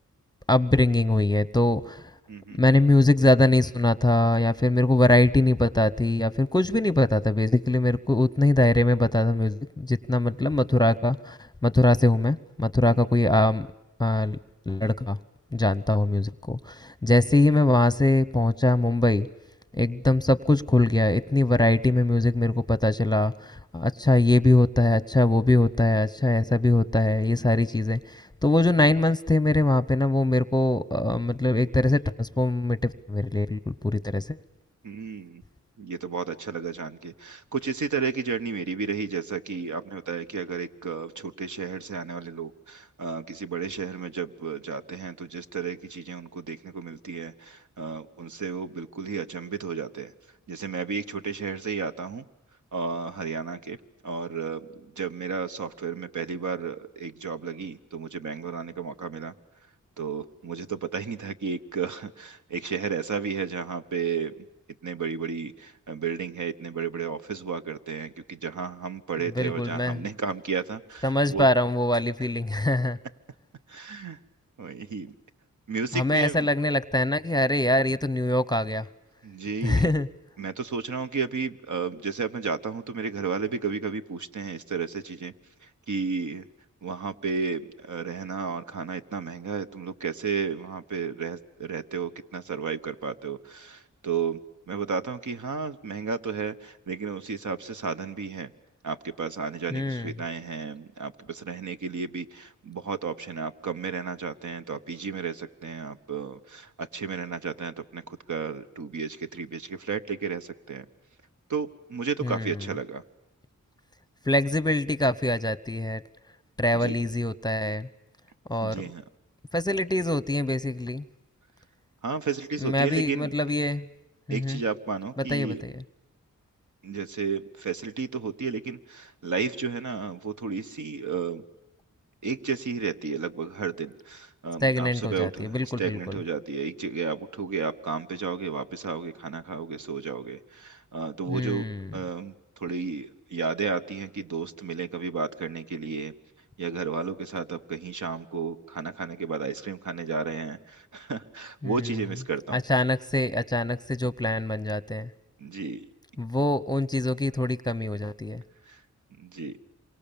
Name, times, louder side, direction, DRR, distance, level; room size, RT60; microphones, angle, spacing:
voice 1, 0.5-2.0 2.6-13.7 14.0-14.4 14.7-15.2 15.5-19.3 19.7-34.4 69.4-70.0 71.0-73.0 75.9-78.9 79.6-80.1 99.7-100.1 112.2-112.6 114.3-116.0 116.6-117.9 118.5-118.8 119.5-121.0 122.6-123.9 124.3-124.6 125.3-125.7 134.6-136.1 141.3-141.9 151.6-151.7 152.5-155.1 156.2-158.4, left 1 dB, 15° left, 16 dB, 0.8 m, -23 dB
voice 2, 2.3-2.6 12.9-13.0 34.8-35.4 35.8-50.1 50.5-52.2 52.7-53.8 54.0-59.3 60.0-64.5 64.8-71.5 73.7-74.2 74.6-75.1 75.7-76.5 79.2-79.9 80.4-85.3 85.6-86.4 86.8-94.4 94.7-98.5 98.8-110.8 111.5-113.0 116.7-116.9 118.6-119.0 122.0-123.3 124.3-125.6 126.8-131.4 132.2-141.7 141.9-146.1 146.6-152.6 155.4-155.9 158.7-158.8 159.2-159.6, right 5 dB, 70° right, 9 dB, 1.2 m, -32 dB
27.5 x 24.0 x 7.0 m, 0.92 s
wide cardioid pair, 75°, 31 cm